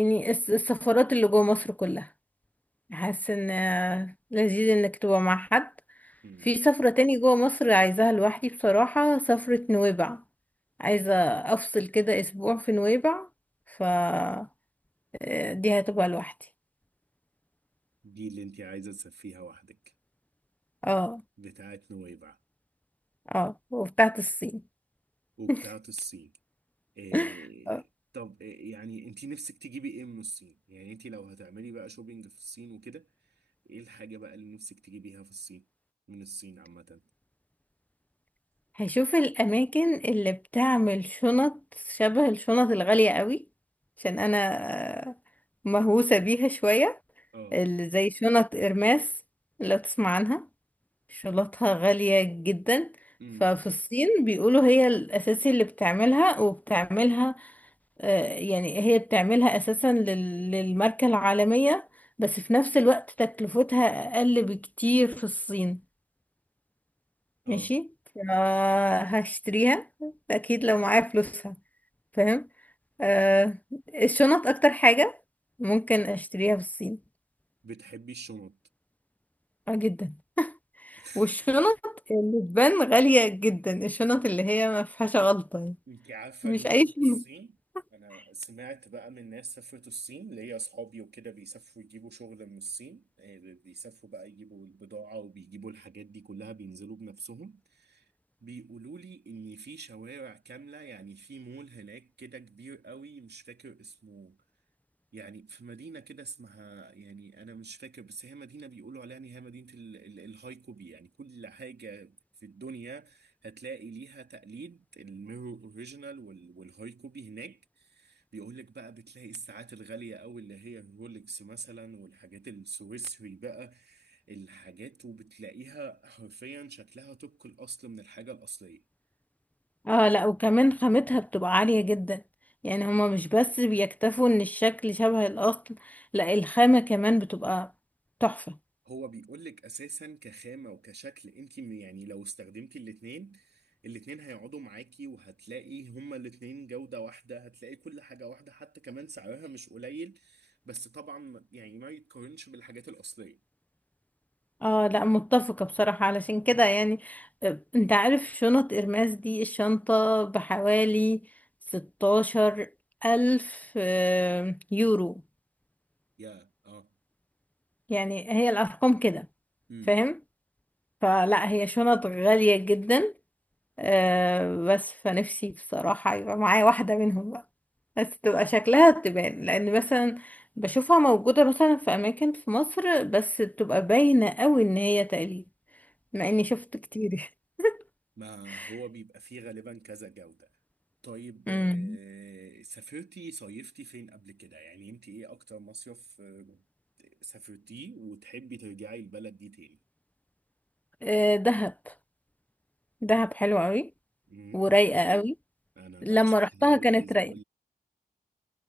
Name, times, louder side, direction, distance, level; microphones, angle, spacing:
voice 1, 0.0-2.1 2.9-5.7 6.4-10.2 10.8-13.3 13.8-14.5 15.2-16.3 20.8-21.2 23.3-24.6 27.1-27.3 27.7-27.8 38.8-41.6 41.9-43.4 44.0-45.1 45.6-47.0 47.5-49.1 49.6-50.4 51.1-52.9 53.4-57.5 58.0-61.9 62.2-65.8 67.5-67.8 68.2-71.5 72.2-72.5 73.0-75.2 75.6-77.0 79.7-80.5 80.8-85.8 86.4-87.2 129.9-132.2 132.6-137.7 138.2-138.5 154.6-161.2 161.7-162.7 163.0-165.1 167.9-169.3 169.9-170.1 171.0-173.1 173.8-177.4 178.0-185.4 186.1-187.3 187.6-187.8 188.5-188.7 191.5-192.0 201.0-201.9 203.0-203.9 204.5-205.3 206.0-207.3, equal, 10° left, 0.7 m, -24 dB
voice 2, 18.0-19.8 21.4-22.4 25.4-26.3 27.0-27.8 28.1-33.1 33.6-35.7 36.1-37.0 47.3-47.6 53.2-53.6 67.5-67.8 77.6-78.6 81.0-81.3 85.9-87.5 87.9-98.1 98.4-104.4 105.1-128.8 138.8-153.4 166.2-166.9 169.7-169.9 186.2-186.5 188.2-190.5 191.0-196.6 197.0-199.8 203.1-203.3 204.3-204.6 205.8-207.4, right 4 dB, 80° right, 2.7 m, -44 dB
wide cardioid pair, 60°, 17 cm